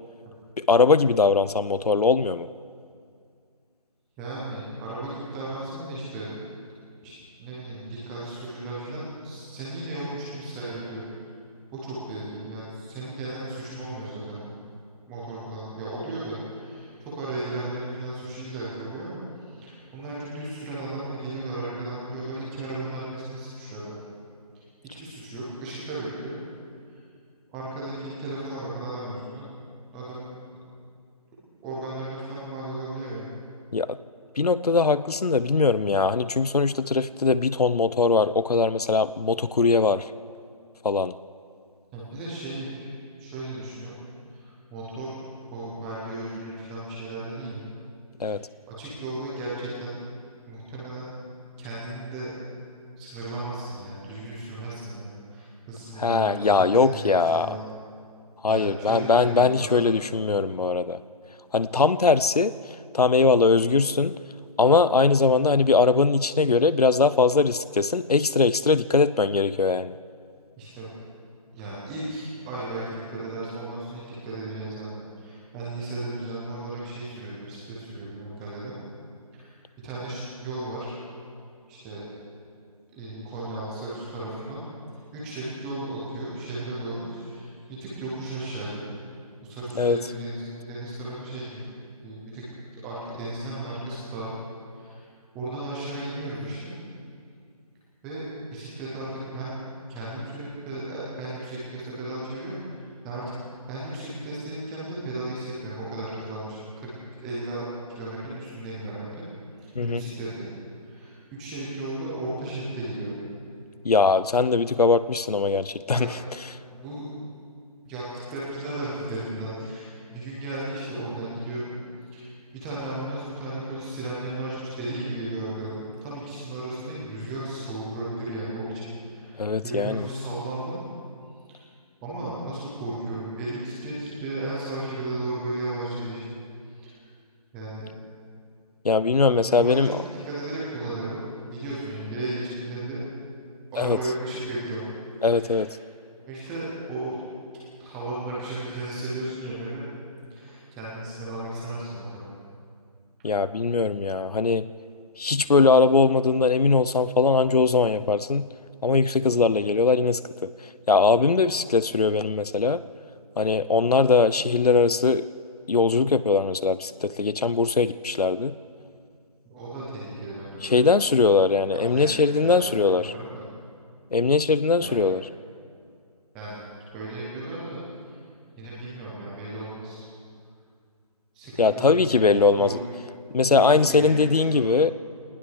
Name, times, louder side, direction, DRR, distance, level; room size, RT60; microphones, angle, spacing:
voice 1, 0.6-2.5 33.7-33.9 34.4-40.0 40.8-41.1 48.2-48.4 56.0-57.5 58.4-61.0 61.5-62.5 62.9-64.1 64.6-69.9 89.8-90.0 109.8-110.0 113.8-116.1 129.4-130.1 138.8-139.9 143.8-144.0 145.2-145.8 153.2-154.7 155.2-158.5 158.8-160.5 160.9-162.8 163.4-165.3 165.7-168.6 170.6-173.1 174.1-175.2 181.6-182.8 183.3-184.9, left 4 dB, 75° left, 16 dB, 0.8 m, -21 dB
voice 2, 4.2-6.3 7.0-11.0 11.7-14.5 15.1-23.9 24.5-26.4 26.9-27.0 27.5-29.5 29.9-30.4 31.6-33.3 41.9-42.9 43.2-44.0 44.3-45.2 45.5-47.6 48.2-48.4 48.7-50.0 50.5-51.1 51.6-52.3 53.0-57.6 58.5-59.8 70.6-70.9 71.5-78.8 79.3-79.5 79.8-81.0 81.7-82.0 82.9-84.6 85.1-88.9 89.4-91.6 92.0-92.4 92.7-94.3 94.7-95.0 95.3-96.8 98.0-98.2 98.5-99.6 99.9-102.6 103.0-103.3 103.7-107.6 107.9-109.2 109.6-110.5 110.8-113.1 115.9-116.1 116.7-117.1 117.9-118.0 118.3-121.7 122.1-130.8 131.5-131.6 132.0-136.4 136.8-137.0 137.5-137.8 139.3-143.1 143.7-144.8 145.2-145.6 146.1-147.2 147.5-149.8 150.3-152.3 169.5-170.8 171.9-172.1 172.4-173.4 174.8-175.0 176.3-176.6 176.9-178.2 178.6-180.0 181.3-182.7 183.5-184.7, right 2 dB, ahead, -6 dB, 0.5 m, -35 dB
22.0 x 19.0 x 6.4 m, 2.3 s
figure-of-eight pair, 165°, 20 cm